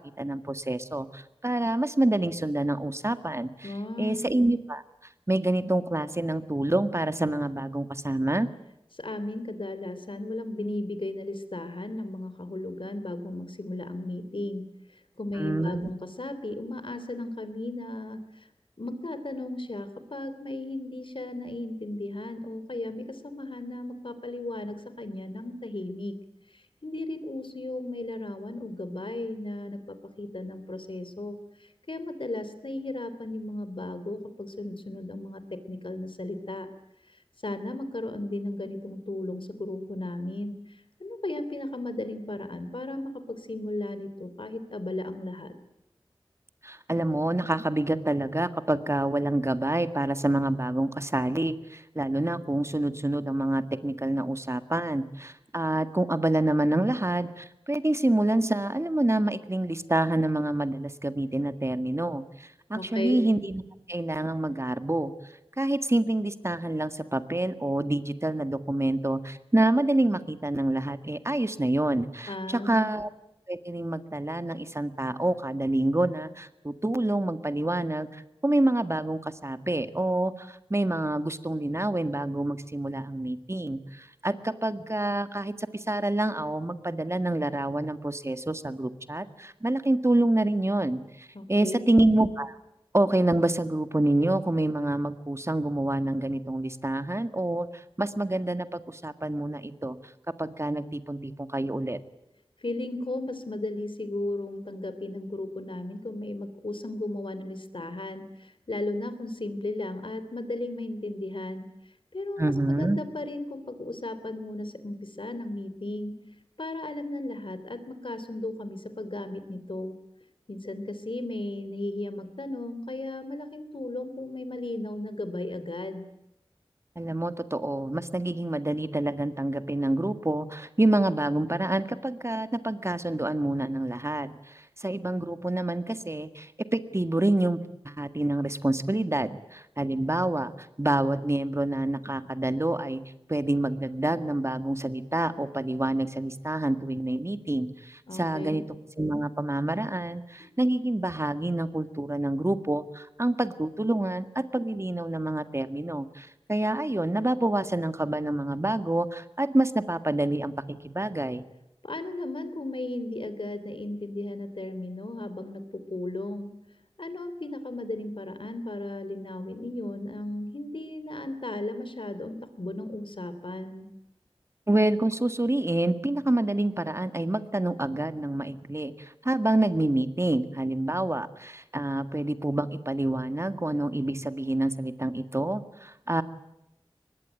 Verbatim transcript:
pagitan ng proseso para mas madaling sundan ang usapan. Eh, sa Hmm. inyo ba, may ganitong klase ng tulong para sa mga bagong kasama? Sa amin kadalasan walang binibigay na listahan ng mga kahulugan bago magsimula ang meeting. Kung may Hmm, bagong kasapi, umaasa lang kami na magtatanong siya kapag may hindi siya naiintindihan o kaya may kasamahan na magpapaliwanag sa kanya ng tahimik. Hindi rin uso yung may larawan o gabay na nagpapakita ng proseso. Kaya madalas nahihirapan yung mga bago kapag sunod-sunod ang mga technical na salita. Sana magkaroon din ng ganitong tulong sa grupo namin. Ano kaya ang pinakamadaling paraan para makapagsimula nito kahit abala ang lahat? Alam mo, nakakabigat talaga kapagka walang gabay para sa mga bagong kasali, lalo na kung sunod-sunod ang mga technical na usapan. At kung abala naman ng lahat, pwedeng simulan sa, alam mo na, maikling listahan ng mga madalas gamitin na termino. Actually, hindi Okay. naman kailangang magarbo. Kahit simpleng listahan lang sa papel o digital na dokumento na madaling makita ng lahat, eh ayos na yon. Ah, Tsaka, pwede rin magtala ng isang tao kada linggo na tutulong magpaliwanag kung may mga bagong kasapi o may mga gustong linawin bago magsimula ang meeting. At kapag ah, kahit sa pisara lang o magpadala ng larawan ng proseso sa group chat, malaking tulong na rin yon. Eh, sa okay. tingin mo ba, okay lang ba sa grupo ninyo kung may mga magkusang gumawa ng ganitong listahan o mas maganda na pag-usapan muna ito kapag ka nagtipon-tipon kayo ulit? Feeling ko mas madali sigurong tanggapin ng grupo namin kung may magkusang gumawa ng listahan, lalo na kung simple lang at madaling maintindihan. Pero mas maganda Mhm. pa rin kung pag-uusapan muna sa umpisa ng meeting para alam ng lahat at magkasundo kami sa paggamit nito. Minsan kasi may nahihiya magtanong kaya malaking tulong kung may malinaw na gabay agad. Alam mo, totoo, mas nagiging madali talagang tanggapin ng grupo yung mga bagong paraan kapag ka napagkasunduan muna ng lahat. Sa ibang grupo naman kasi, epektibo rin yung hati ng responsibilidad. Halimbawa, bawat miyembro na nakakadalo ay pwedeng magdagdag ng bagong salita o paliwanag sa listahan tuwing may meeting. Sa ganito Okay. kasi mga pamamaraan, nagiging bahagi ng kultura ng grupo ang pagtutulungan at paglilinaw ng mga termino, kaya ayun, nababawasan ang kaba ng mga bago at mas napapadali ang pakikibagay. Paano naman kung may hindi agad naiintindihan na termino habang nagpupulong? Ano ang pinakamadaling paraan para linawin iyon ang hindi naantala masyado ang takbo ng usapan? Well, kung susuriin, pinakamadaling paraan ay magtanong agad ng maikli habang nagmi-meeting. Halimbawa, ah, pwede po bang ipaliwanag kung anong ibig sabihin ng salitang ito? Ah,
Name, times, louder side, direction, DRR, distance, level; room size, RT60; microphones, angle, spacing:
voice 1, 0.2-4.8 5.3-8.5 15.4-15.9 46.6-63.6 63.9-65.1 65.6-73.1 73.5-92.5 92.9-100.0 100.4-102.0 112.4-113.0 127.0-137.6 137.9-143.0 143.3-148.6 149.0-161.4 174.7-186.2, right 1 dB, 30° right, 10 dB, 1.7 m, -27 dB
voice 2, 3.6-4.2 9.0-14.6 15.2-18.5 18.8-26.1 26.5-36.7 37.4-40.6 41.0-45.5 62.7-63.2 72.3-72.9 91.3-91.9 102.6-111.7 112.1-116.1 116.6-119.9 120.5-126.0 148.1-148.6 161.8-166.5 167.0-173.9, left 2 dB, 65° left, 11 dB, 3.1 m, -35 dB
23.5 x 20.5 x 9.2 m, 0.88 s
wide cardioid pair, 55°, 10 cm